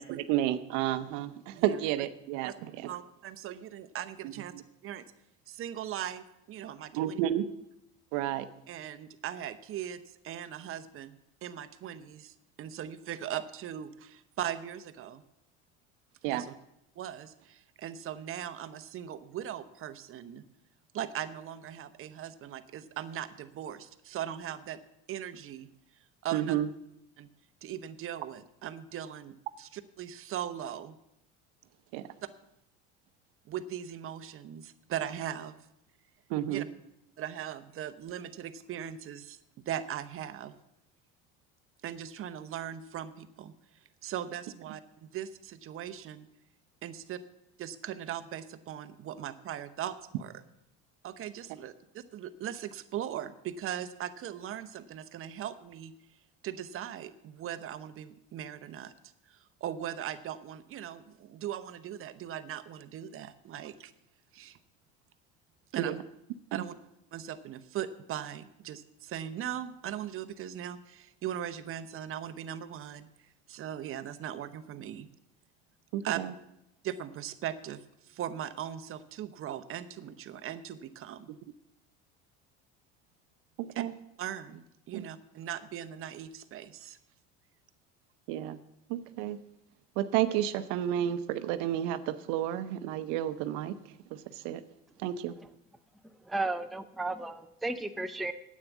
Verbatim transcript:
like me. Uh-huh. Get it. Yeah. That's yeah. a long time. So you didn't I didn't get a chance to experience single life, you know, in my twenties. Mm-hmm. Right. And I had kids and a husband in my twenties. And so you figure up to five years ago. Yeah. That's what it was. And so now I'm a single widow person. Like I no longer have a husband. Like it's, I'm not divorced. So I don't have that energy of mm-hmm. another person to even deal with. I'm dealing strictly solo. Yeah. With these emotions that I have. Mm-hmm. You know, that I have, the limited experiences that I have. And just trying to learn from people. So that's why this situation, instead of just cutting it off based upon what my prior thoughts were, okay, just, just let's explore, because I could learn something that's going to help me to decide whether I want to be married or not, or whether I don't want, you know, do I want to do that? Do I not want to do that? Like, and I'm, I don't want to put myself in the foot by just saying, no, I don't want to do it because now you want to raise your grandson. I want to be number one. So, yeah, that's not working for me. Okay. I have a different perspective for my own self to grow and to mature and to become. Okay. And learn, you know, and not be in the naive space. Yeah. Okay. Well, thank you, Charmaine, for letting me have the floor. And I yield the mic, as I said. Thank you. Oh, no problem. Thank you for sharing.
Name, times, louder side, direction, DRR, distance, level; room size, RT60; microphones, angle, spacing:
voice 1, 0.2-2.9 4.2-4.6 6.9-7.5 8.1-8.5 16.2-16.4 26.3-26.7 31.9-32.1 36.3-36.7 65.8-65.9 66.5-66.6 75.9-76.3 83.8-83.9 84.9-85.1 88.3-88.6 88.9-89.4 90.0-93.7 94.1-94.6 95.0-95.3, right 12 dB, 75° right, 12 dB, 0.8 m, -31 dB
voice 2, 1.5-2.1 2.4-2.5 2.9-4.5 4.8-5.0 5.5-7.2 8.7-11.1 11.4-15.2 16.3-16.5 17.0-20.4 20.9-24.8 25.1-25.7 26.2-26.6 27.2-27.3 27.6-30.9 33.5-35.6 36.5-36.6 37.2-39.4 39.6-40.5 41.8-43.5 44.0-46.3 46.8-47.2 47.6-50.3 51.0-55.9 56.4-58.9 59.3-63.9 64.3-64.6 65.7-66.0 66.5-66.8 67.1-73.1 73.5-75.1 76.0-76.2 76.8-81.3 83.7-83.8 84.2-87.0, right 10 dB, 45° right, 11 dB, 0.9 m, -39 dB
voice 3, 96.2-98.3, right 2 dB, ahead, 8 dB, 0.5 m, -34 dB
9.5 x 8.4 x 7.2 m, 0.84 s
supercardioid pair, 105°, 31 cm